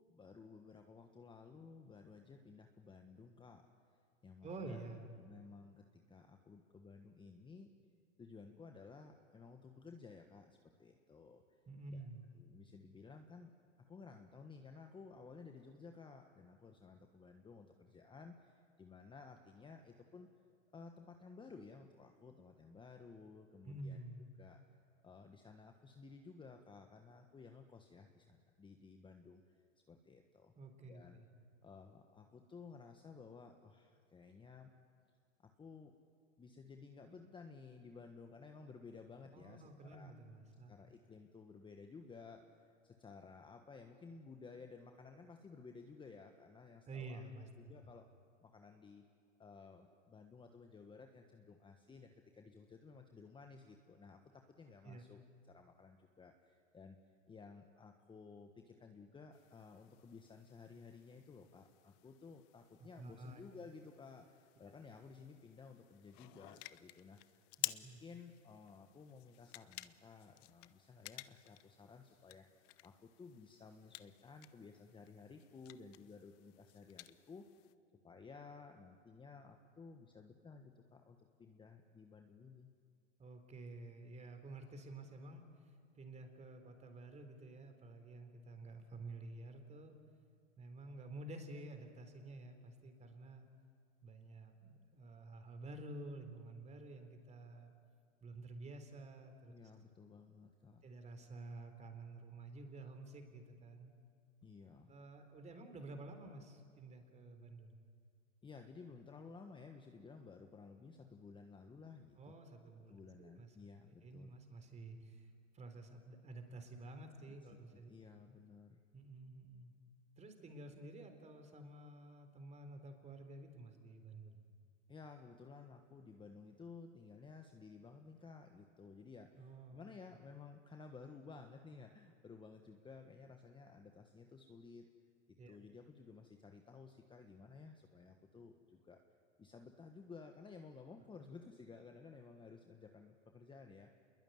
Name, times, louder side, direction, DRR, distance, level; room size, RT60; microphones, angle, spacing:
voice 1, 0.1-3.7 4.2-4.8 5.2-7.7 8.2-11.4 11.9-12.1 12.3-13.5 13.9-20.3 20.7-24.0 24.4-24.6 25.0-30.5 30.8-31.2 31.6-34.7 35.4-36.0 36.4-40.1 40.7-48.1 48.4-49.0 49.4-56.9 57.3-72.5 72.8-77.5 78.0-82.7 99.5-100.8 104.4-105.0 108.4-112.4 112.9-114.4 117.3-117.4 117.7-118.8 124.9-134.9 135.3-139.0 139.4-143.9, left 4 dB, 15° left, 5 dB, 1.4 m, -56 dB
voice 2, 4.4-5.1 11.7-12.3 23.6-24.2 30.6-31.3 39.3-40.7 46.9-47.5 54.8-55.0 62.8-63.4 67.6-68.0 83.2-85.5 86.0-89.9 90.6-93.5 94.0-97.7 98.2-99.6 100.8-103.9 104.9-107.8 112.2-113.5 114.0-115.3 115.5-117.9 118.9-119.7 120.2-124.4 129.3-129.8 135.4-135.6, right 2 dB, 20° right, 6 dB, 3.9 m, -51 dB
sound 1, 59.3-77.7, left 20 dB, 40° left, 0.9 m, -53 dB
27.0 x 22.0 x 9.5 m, 2.2 s
hypercardioid pair, 115°, 38 cm